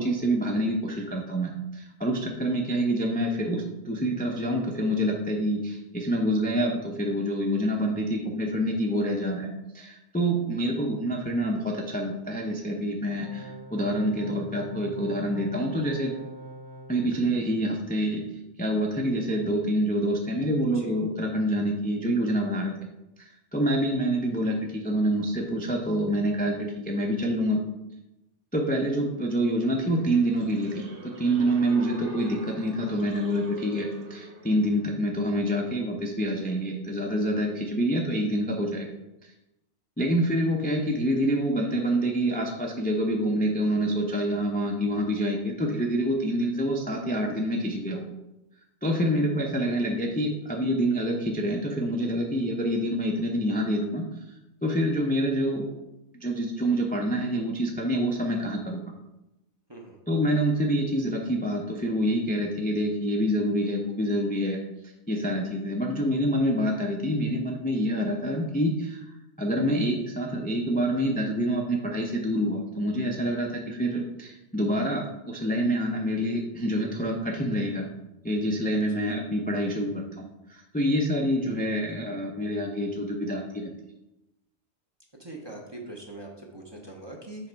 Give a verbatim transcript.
चीज़ से भी भागने की कोशिश करता हूँ मैं। और उस चक्कर में क्या है कि जब मैं फिर उस दूसरी तरफ जाऊँ तो फिर मुझे लगता है कि इसमें घुस गए अब तो फिर वो जो योजना बन रही थी घूमने-फिरने की वो रह जा रहा है। तो मेरे को घूमना-फिरना बहुत अच्छा लगता है। जैसे अभी मैं उदाहरण के तौर पे आपको एक उदाहरण देता हूँ, तो जैसे अभी पिछले ही हफ्ते क्या हुआ था कि जैसे दो तीन जो दोस्त हैं मेरे वो लोग जी। उत्तराखंड जाने की जो योजना बना रहे थे। तो मैं भी मैंने भी बोला कि ठीक है, उन्होंने मुझसे पूछा तो मैंने कहा कि ठीक है मैं भी चल लूँगा। तो पहले जो जो योजना थी वो तीन दिनों के लिए थी। तो तीन दिनों में मुझे तो कोई दिक्कत नहीं था, तो मैंने बोला कि ठीक है, तीन दिन तक में तो हमें जाके वापस भी आ जाएँगे। तो ज़्यादा से ज़्यादा खिंच भी गया तो एक दिन का हो जाएगा। लेकिन फिर वो क्या है कि धीरे-धीरे वो बंदे-बंदे की आस-पास की जगह भी घूमने के उन्होंने सोचा यहाँ-वहाँ की वहाँ भी जाएँगे। तो धीरे-धीरे वो तीन दिन से वो सात या आठ दिन में खिंच गया वो। तो फिर मेरे को ऐसा लगने लग गया कि अब ये दिन अगर खिंच रहे हैं तो फिर मुझे लगा कि अगर ये दिन मैं इतने दिन यहाँ दे दूँगा, तो फिर जो मेरे जो जो जिस जो मुझे पढ़ना है या वो चीज़ करनी है वो सब मैं कहाँ करूँगा? हुँ, हुँ। तो मैंने उनसे भी ये चीज़ रखी बात, तो फिर वो यही कह रहे थे कि देख ये भी ज़रूरी है, वो भी ज़रूरी है, ये सारा चीज़ें। बट जो मेरे मन में बात आ रही थी, मेरे मन में ये आ रहा था कि अगर मैं एक साथ एक बार में ही दस दिनों अपनी पढ़ाई से दूर हुआ, तो मुझे ऐसा लग रहा था कि फिर दोबारा उस लय में आना मेरे लिए जो है थोड़ा कठिन रहेगा, कि जिस लय में जी। मैं अपनी पढ़ाई शुरू करता हूँ। तो ये सारी जो है अ, मेरे आगे जो दुविधा आती रहती है। अच्छा, एक आखिरी प्रश्न मैं आपसे पूछना चाहूँगा कि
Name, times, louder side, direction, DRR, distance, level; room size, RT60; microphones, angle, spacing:
voice 1, 0.0-9.5 9.7-16.1 16.9-18.2 18.6-22.7 23.5-26.6 26.9-27.6 28.5-38.9 40.0-48.0 48.8-54.0 54.6-55.7 56.1-58.9 60.1-64.6 65.1-69.0 69.4-77.9 78.2-80.2 80.5-83.7, equal, 10° left, 0 dB, 0.5 m, -27 dB
sound 1, 13.2-17.1, right 1 dB, 70° right, 1.3 m, -43 dB
voice 2, 20.6-20.9 59.7-60.0 85.2-87.5, right 2 dB, 25° right, 0 dB, 0.7 m, -42 dB
sound 2, 29.6-34.9, right 2 dB, 55° right, 1.0 m, -44 dB
6.3 x 4.1 x 4.6 m, 0.93 s
omnidirectional pair, 1.2 m